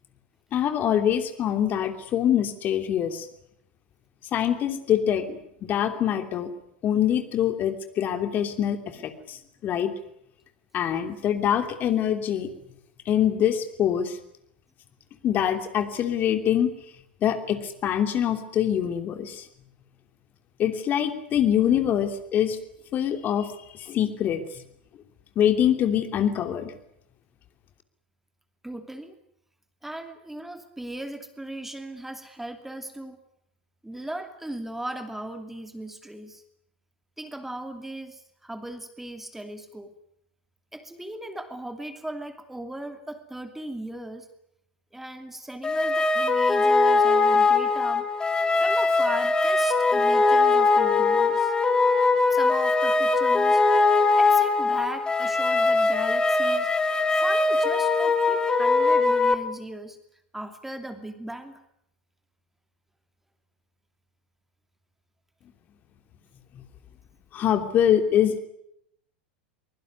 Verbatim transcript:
I have always found that so mysterious. Scientists detect dark matter only through its gravitational effects, right? And the dark energy in this force that's accelerating the expansion of the universe. It's like the universe is full of secrets waiting to be uncovered. Totally. And you know, space exploration has helped us to learn a lot about these mysteries. Think about this Hubble Space Telescope. It's been in the orbit for like over a thirty years and sending us the images and data from the farthest reaches of the universe. Some of the pictures it sent back shows the galaxies forming just a few hundred million years after the Big Bang. Hubble is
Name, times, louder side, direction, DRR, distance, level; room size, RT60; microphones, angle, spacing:
voice 1, 0.5-3.3 4.3-6.5 6.8-9.9 10.7-12.5 13.1-14.2 15.2-16.7 17.2-19.5 20.6-22.6 22.9-24.4 25.4-26.7 67.3-68.4, left 10 dB, 35° left, 8 dB, 3.0 m, -24 dB
voice 2, 28.6-29.2 29.8-33.2 33.8-36.4 37.2-39.9 40.7-44.3 44.9-48.0 48.6-51.5 52.3-53.6 54.2-56.7 57.1-60.0 60.3-61.6, right 1 dB, 5° right, 8 dB, 2.7 m, -37 dB
sound 1, 45.6-59.3, left 3 dB, 15° left, 2.6 m, -21 dB
24.0 x 22.5 x 9.6 m, 0.77 s
figure-of-eight pair, 85°, 5 cm